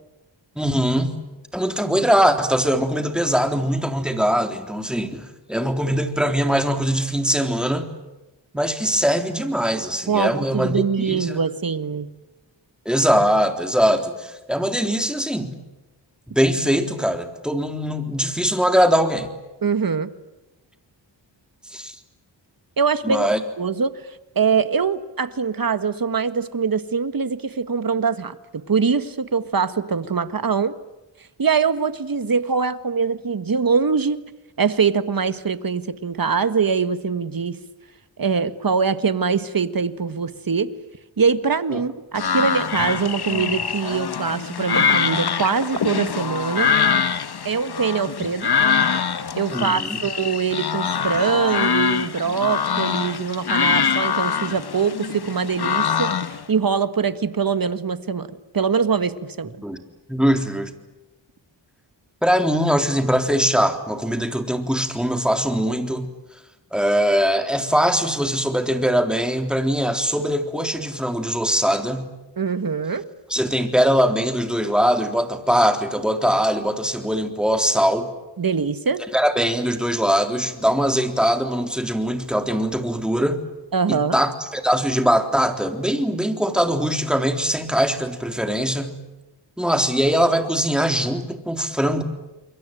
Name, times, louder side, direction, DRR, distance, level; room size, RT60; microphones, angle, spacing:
voice 1, 0.6-1.2 1.5-7.9 8.5-10.7 11.1-11.4 12.9-15.5 16.3-19.3 21.7-22.0 23.0-23.4 41.7-41.8 49.5-50.0 59.6-59.8 60.1-60.7 62.2-66.1 66.7-72.1 73.3-78.1 79.1-83.4 83.9-89.0 89.6-92.0, equal, ahead, 6 dB, 3.6 m, -21 dB
voice 2, 10.1-12.1 19.6-20.1 22.8-23.3 23.6-23.9 24.3-28.3 28.7-30.7 31.4-34.2 34.6-37.6 38.2-40.7 41.2-46.7 47.4-48.5 49.4-56.1 56.5-58.3 58.5-59.5 72.4-73.0 78.4-79.0 83.7-84.2, right 5 dB, 50° right, 12 dB, 1.7 m, -23 dB
sound 1, 42.2-56.4, left 6 dB, 55° left, 1.3 m, -23 dB
28.5 x 22.5 x 9.2 m, 1.0 s
cardioid pair, 60°, 45 cm